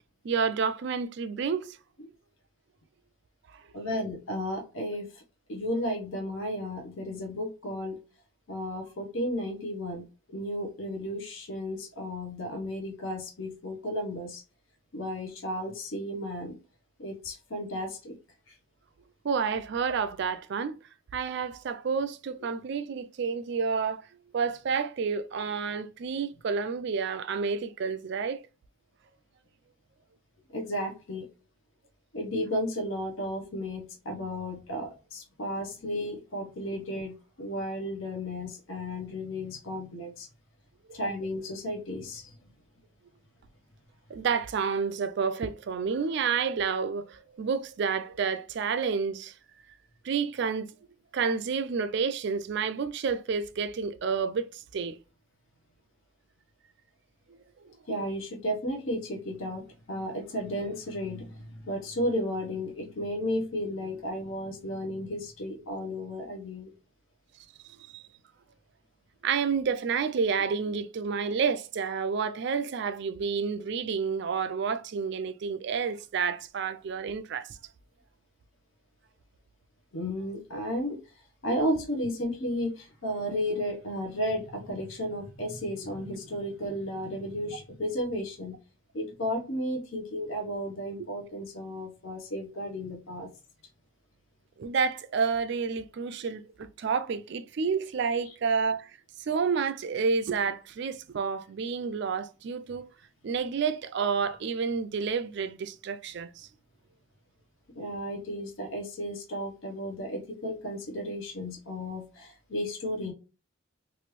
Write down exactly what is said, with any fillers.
your documentary brings? Well, uh, if you like the Maya, there is a book called uh, fourteen ninety-one New Revolutions of the Americas Before Columbus by Charles C. Mann. It's fantastic. Oh, I've heard of that one. I have supposed to completely change your perspective on pre Columbia Americans, right? Exactly. It debunks a lot of myths about uh, sparsely populated wilderness and reveals complex, thriving societies. That sounds uh, perfect for me. I love books that uh, challenge preconceived notations. My bookshelf is getting a bit stale. Yeah, you should definitely check it out. Uh, it's a dense read, but so rewarding. It made me feel like I was learning history all over again. I am definitely adding it to my list. Uh, what else have you been reading or watching? Anything else that sparked your interest? Mm, and I also recently uh, reread, uh, read a collection of essays on historical uh, revolution, preservation. It got me thinking about the importance of uh, safeguarding the past. That's a really crucial topic. It feels like uh, so much is at risk of being lost due to neglect or even deliberate destructions. Yeah, it is the essays talked about the ethical considerations of restoring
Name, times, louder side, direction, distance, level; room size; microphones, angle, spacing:
voice 1, 0.2-1.8 3.5-3.6 19.2-20.7 21.1-24.0 24.3-28.4 40.9-41.0 44.1-49.3 50.0-50.7 51.1-55.0 57.6-57.7 67.6-68.1 69.2-77.6 94.6-98.9 99.2-102.9 103.2-106.5, right 5 dB, 55° right, 0.3 m, -30 dB
voice 2, 3.7-5.2 5.5-8.0 8.5-10.1 10.3-14.4 14.9-16.6 17.0-18.2 18.5-18.6 30.5-31.3 32.1-40.3 40.9-42.3 57.9-66.7 79.9-81.0 81.4-88.6 88.9-93.3 107.7-113.1, equal, 75° left, 0.8 m, -33 dB
3.1 x 2.5 x 3.0 m
head